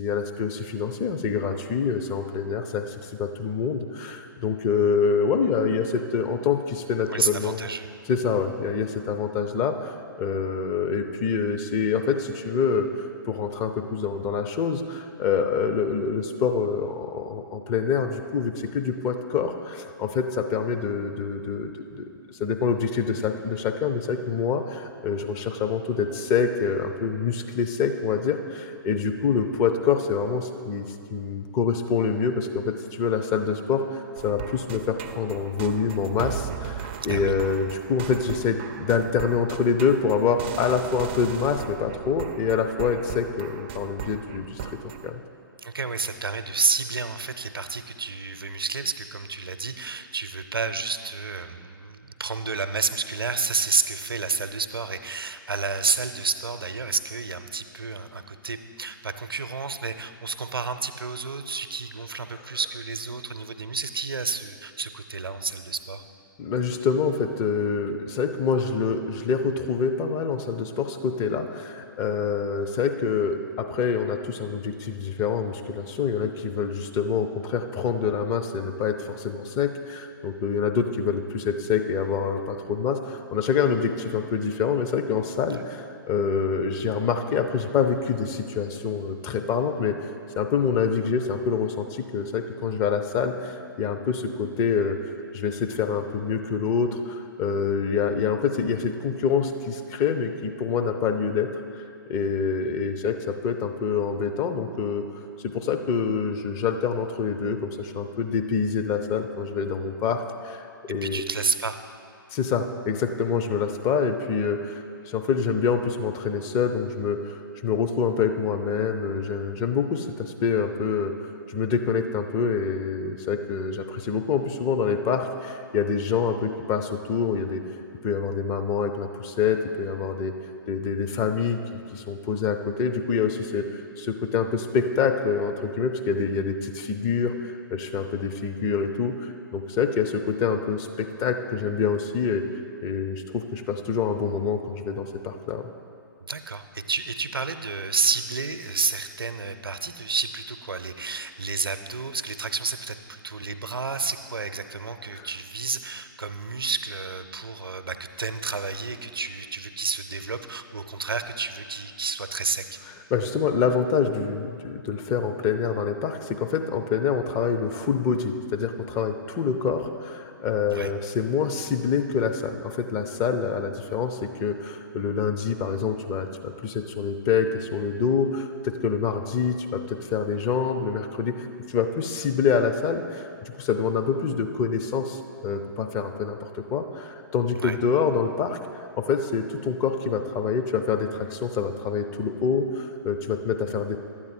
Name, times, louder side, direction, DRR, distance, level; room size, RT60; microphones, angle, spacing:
voice 1, 0.0-7.7 8.1-45.2 66.4-90.1 90.4-95.0 95.3-101.5 101.7-105.0 105.4-110.6 110.9-111.2 112.3-121.1 121.5-127.6 128.0-130.3 130.7-131.6 131.9-142.4 142.8-145.7 155.1-155.3 163.1-194.0, left 6 dB, 25° left, 5 dB, 0.6 m, -26 dB
voice 2, 7.1-7.9 8.6-8.7 37.1-37.3 45.6-66.0 111.0-111.8 146.2-162.6 170.7-170.9 187.6-187.8, right 4 dB, 80° right, 9 dB, 0.7 m, -30 dB
sound 1, 34.2-45.1, right 8 dB, 30° right, 0.4 m, -37 dB
12.0 x 8.7 x 4.4 m, 2.6 s
figure-of-eight pair, 125°, 12 cm